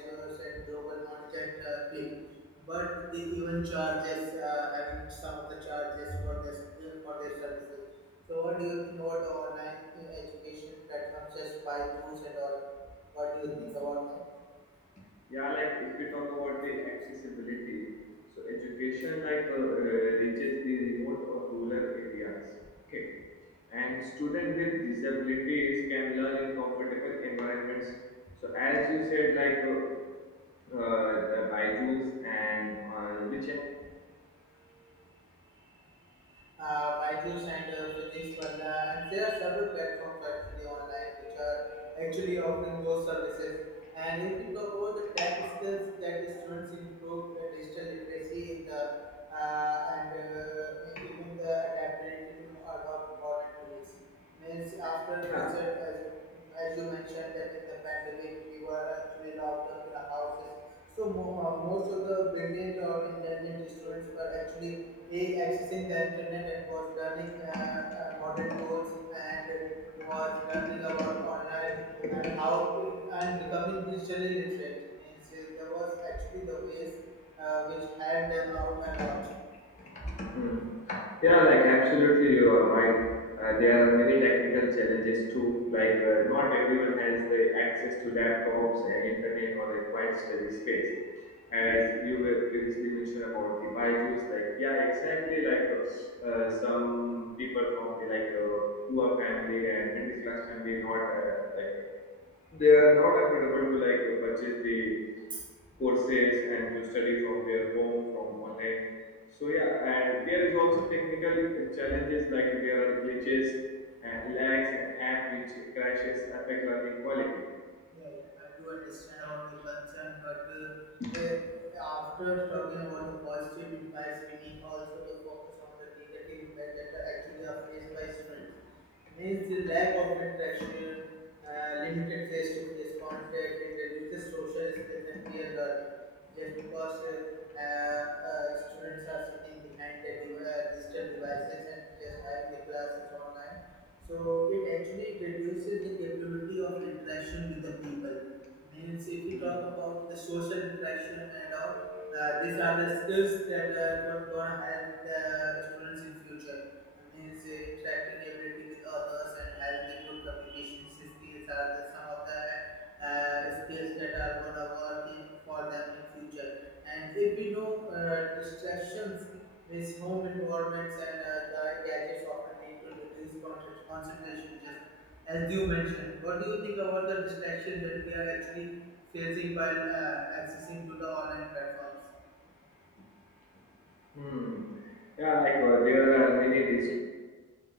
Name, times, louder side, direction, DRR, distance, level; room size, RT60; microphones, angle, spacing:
voice 1, 0.0-2.0 2.7-4.9 5.2-7.8 8.3-12.6 13.1-14.2 36.6-41.1 41.3-41.6 41.9-43.5 43.9-48.9 49.3-53.8 54.4-56.0 56.5-60.5 61.0-64.7 65.1-68.8 69.1-69.6 70.0-71.8 72.1-74.7 75.0-76.9 77.4-79.2 105.3-105.4 117.9-120.7 121.1-128.4 129.1-131.0 131.4-135.9 136.4-137.2 137.5-143.6 144.1-148.2 148.6-151.7 152.1-156.6 157.0-158.5 158.8-162.6 163.0-166.5 166.8-169.1 169.7-173.6 173.9-174.8 175.3-178.7 179.1-181.9, right 1 dB, 20° right, -4 dB, 0.5 m, -36 dB
voice 2, 15.3-17.9 18.4-22.4 22.9-23.0 23.7-27.9 28.4-29.9 30.7-33.7 40.9-42.4 55.3-55.5 63.8-63.9 64.2-64.8 67.5-67.6 70.9-71.2 71.6-72.5 73.2-73.3 79.8-79.9 80.3-83.1 83.4-90.9 91.5-101.8 102.5-105.0 105.8-108.8 109.4-113.6 114.0-117.4 121.0-121.2 151.4-151.5 151.9-152.8 184.1-184.6 185.2-187.0, left 1 dB, 35° left, -3 dB, 0.4 m, -29 dB
2.1 x 2.1 x 3.5 m, 1.5 s
head